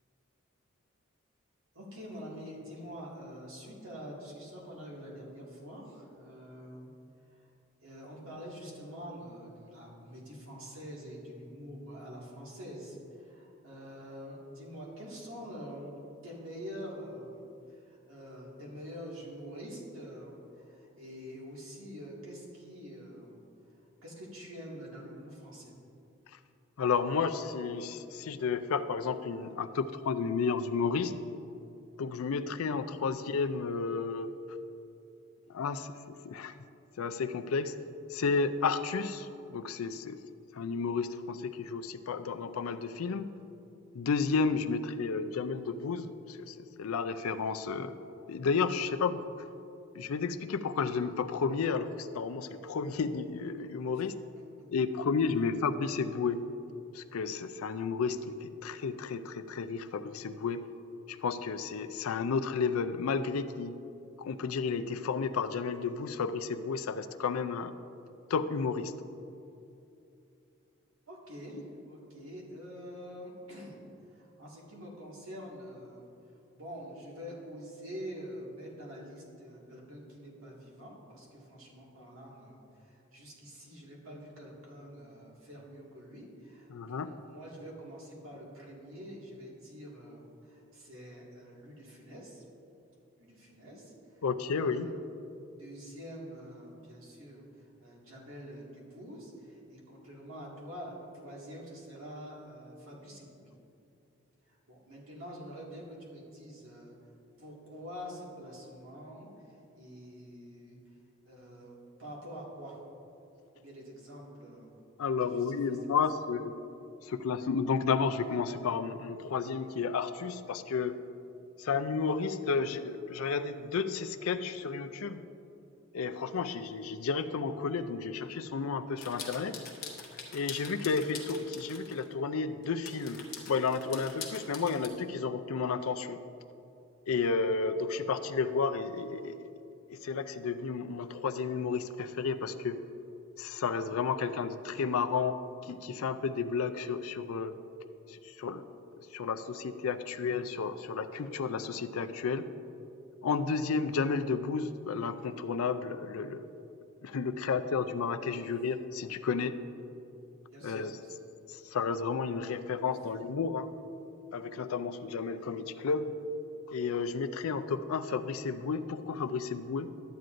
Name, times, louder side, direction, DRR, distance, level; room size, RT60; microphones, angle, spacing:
voice 1, 1.7-6.9 7.8-15.9 16.2-23.4 24.0-25.7 71.1-73.8 74.1-76.1 76.5-92.4 93.2-94.9 95.6-97.4 97.8-103.5 104.5-107.0 107.4-109.3 109.7-110.8 111.3-112.8 113.5-114.7 115.0-115.6 160.5-161.1, equal, 75° right, -4 dB, 2.0 m, -46 dB
voice 2, 26.8-31.1 32.0-34.3 35.5-36.5 37.0-37.7 38.1-40.2 40.5-43.3 43.9-47.9 48.3-49.3 49.9-54.1 54.7-56.4 56.9-60.7 61.1-63.7 64.2-67.7 68.3-68.9 86.7-87.1 94.2-94.9 115.0-116.5 117.0-120.9 121.6-125.2 125.9-129.5 130.3-136.2 137.1-139.4 139.9-142.8 143.4-145.4 145.6-147.6 148.1-148.7 149.1-152.5 153.2-156.5 157.0-159.6 160.6-161.0 161.5-163.7 164.3-166.1 166.7-169.9, left 5 dB, 85° left, 10 dB, 0.4 m, -32 dB
sound 1, 129.0-132.0 132.6-134.9, left 6 dB, 45° left, 0.9 m, -44 dB
12.5 x 9.1 x 2.6 m, 2.7 s
head